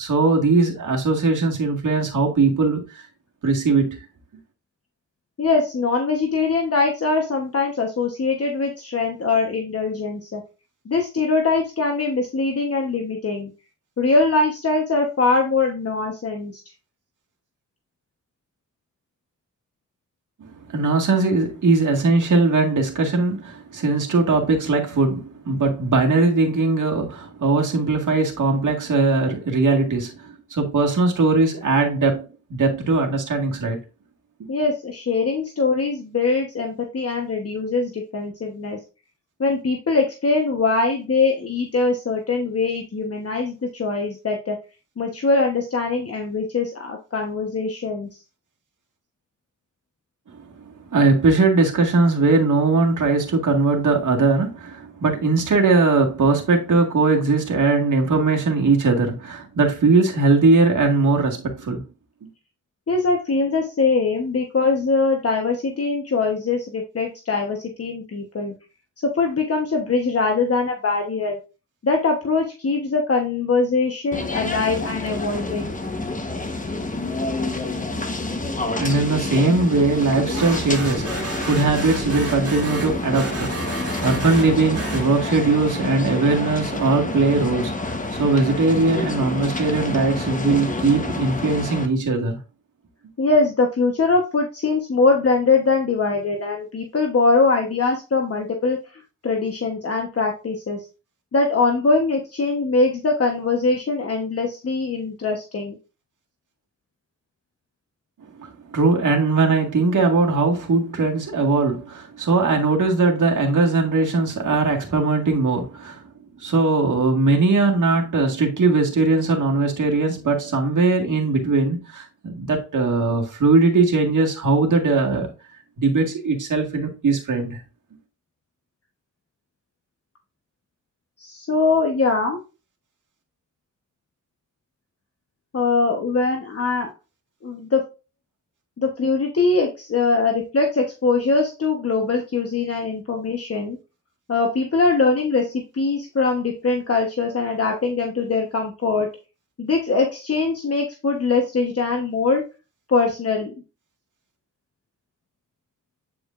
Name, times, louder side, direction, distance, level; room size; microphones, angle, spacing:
voice 1, 0.0-3.0 3.4-4.0 20.4-32.3 32.5-33.8 34.4-34.5 50.6-61.8 62.2-62.3 78.8-83.7 84.0-92.4 108.4-116.0 116.4-125.3 125.8-127.6, right 3 dB, 70° right, 1.8 m, -20 dB
voice 2, 5.4-10.4 10.9-13.5 14.0-16.6 34.5-38.8 39.4-44.6 45.0-48.1 62.9-68.5 69.0-71.4 71.8-75.7 93.2-98.8 99.2-100.8 101.3-105.7 131.2-132.4 135.5-136.9 137.4-137.8 138.8-143.8 144.3-149.1 149.6-152.4 152.9-153.5, left 3 dB, 50° left, 1.1 m, -22 dB
sound 1, 74.1-91.9, left 2 dB, 25° left, 1.0 m, -28 dB
sound 2, 80.3-85.5, right 2 dB, 50° right, 2.6 m, -31 dB
8.8 x 4.8 x 2.5 m
cardioid pair, 80°, 32 cm